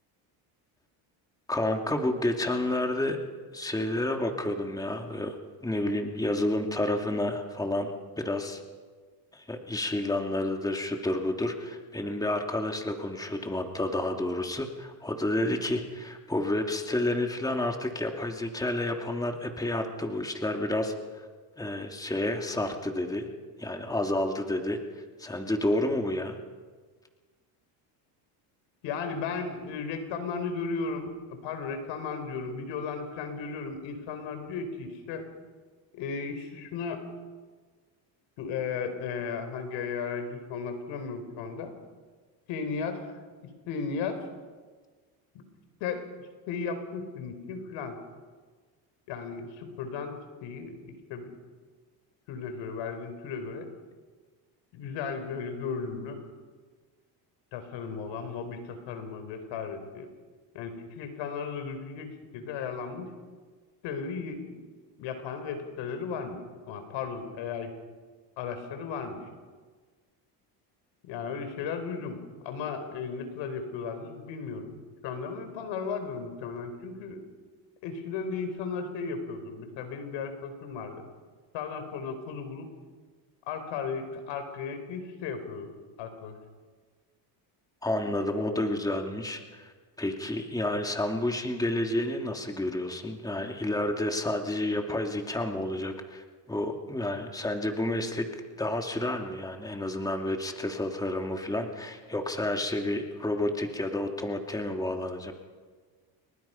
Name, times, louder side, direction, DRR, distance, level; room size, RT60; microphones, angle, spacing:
voice 1, 1.5-3.2 3.5-5.4 5.6-7.9 8.2-8.6 9.3-21.3 21.6-23.3 23.6-26.4 87.8-98.3 98.6-105.3, left 1 dB, 10° left, 4 dB, 2.6 m, -30 dB
voice 2, 28.8-35.3 35.9-37.0 38.4-41.7 42.5-43.0 43.7-44.2 45.3-45.4 45.8-46.1 46.5-48.0 49.1-51.3 52.3-53.7 54.7-56.2 57.5-60.1 60.5-63.1 63.8-64.6 65.0-66.4 66.7-67.7 68.4-69.2 71.0-74.7 75.0-77.2 77.8-81.0 81.5-82.7 83.5-85.7 86.0-86.4, left 5 dB, 75° left, 8 dB, 4.4 m, -35 dB
29.5 x 24.0 x 5.8 m, 1.5 s
cardioid pair, 105°, 45 cm